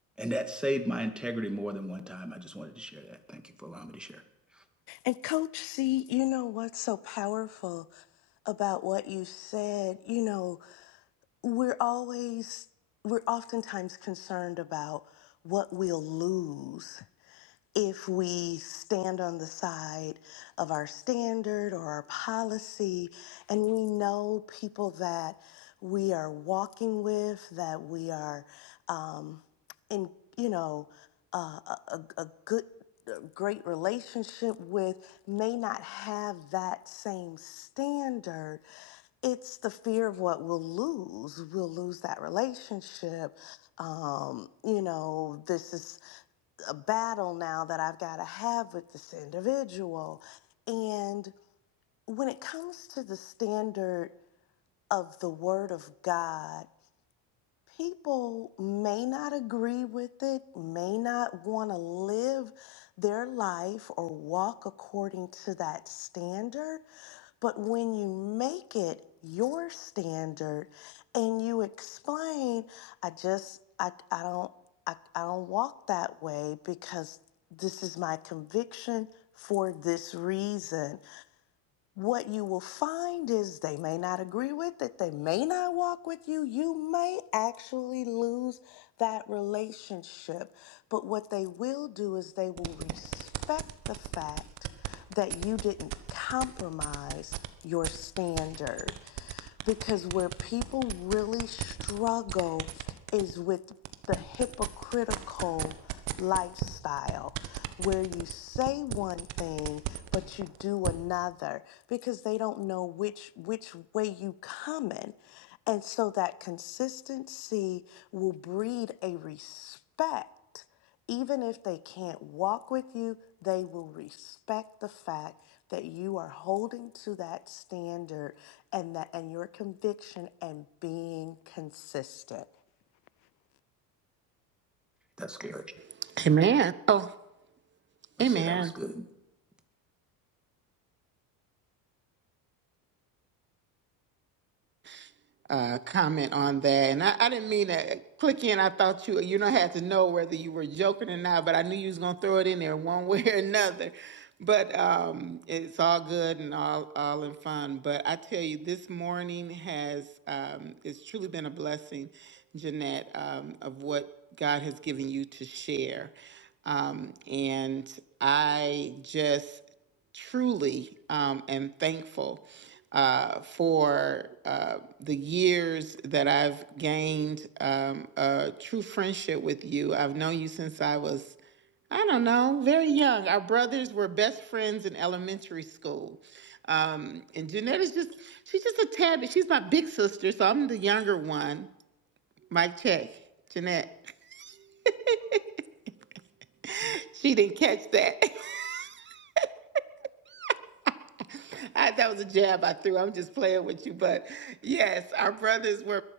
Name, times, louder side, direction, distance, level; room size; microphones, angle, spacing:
voice 1, 0.2-4.2 135.2-135.6 138.2-139.0, equal, ahead, 2.3 m, -35 dB
voice 2, 4.9-8.0 8.4-11.0 11.4-12.7 13.0-29.4 29.9-30.1 30.4-31.1 31.3-32.7 33.1-46.2 46.6-50.4 50.7-51.3 52.1-54.1 54.9-56.7 57.7-74.5 74.9-77.2 77.5-79.1 79.4-81.2 82.0-94.4 94.8-97.3 97.6-103.6 104.1-120.3 120.5-120.6 121.1-123.2 123.4-125.3 125.7-132.5, left 19 dB, 55° left, 0.7 m, -33 dB
sound 1, 92.6-97.5 97.8-103.3 103.7-110.9, right 18 dB, 65° right, 1.5 m, -34 dB
voice 3, 136.2-137.1 138.2-138.7 144.9-145.1 145.5-164.1 164.4-169.6 170.1-181.3 181.9-191.7 192.5-193.1 193.5-193.9 194.3-194.5 194.9-195.4 196.6-198.9 199.4-199.5 200.3-200.6 200.8-200.9 201.3-206.0, right 7 dB, 25° right, 0.8 m, -28 dB
21.5 x 12.0 x 5.6 m
hypercardioid pair, 80°, 49 cm